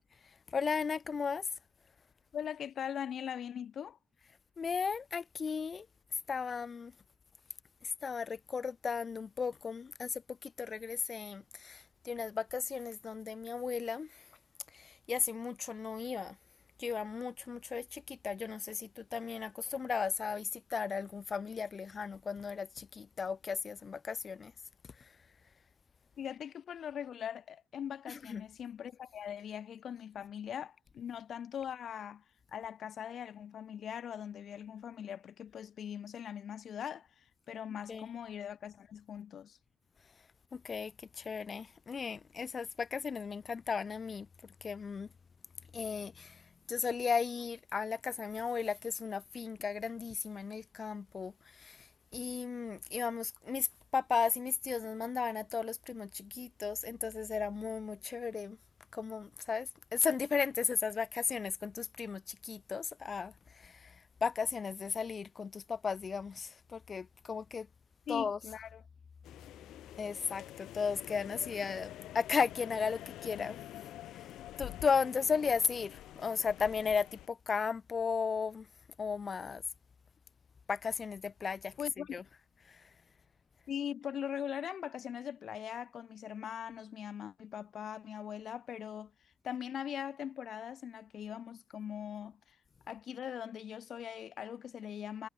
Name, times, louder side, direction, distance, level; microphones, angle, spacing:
voice 1, 0.5-1.4 4.6-5.8 6.3-6.9 8.0-14.1 14.7-16.4 16.8-24.5 28.1-28.4 37.9-38.0 40.5-44.3 44.6-45.1 45.7-46.4 46.7-51.3 51.6-51.9 52.1-53.7 53.9-58.6 58.9-63.3 63.6-63.9 64.2-67.7 68.1-68.4 70.0-73.6 74.6-78.7 79.0-79.6 80.7-81.7 82.1-82.2 82.7-82.8, left 5 dB, 40° left, 1.6 m, -35 dB
voice 2, 2.3-4.0 26.2-32.2 32.5-39.6 68.1-68.8 81.8-82.2 83.7-89.1 89.4-92.6 92.9-95.3, left 9 dB, 60° left, 1.4 m, -41 dB
sound 1, 69.2-77.3, left 14 dB, 85° left, 3.0 m, -47 dB
cardioid pair, 90°, 0 cm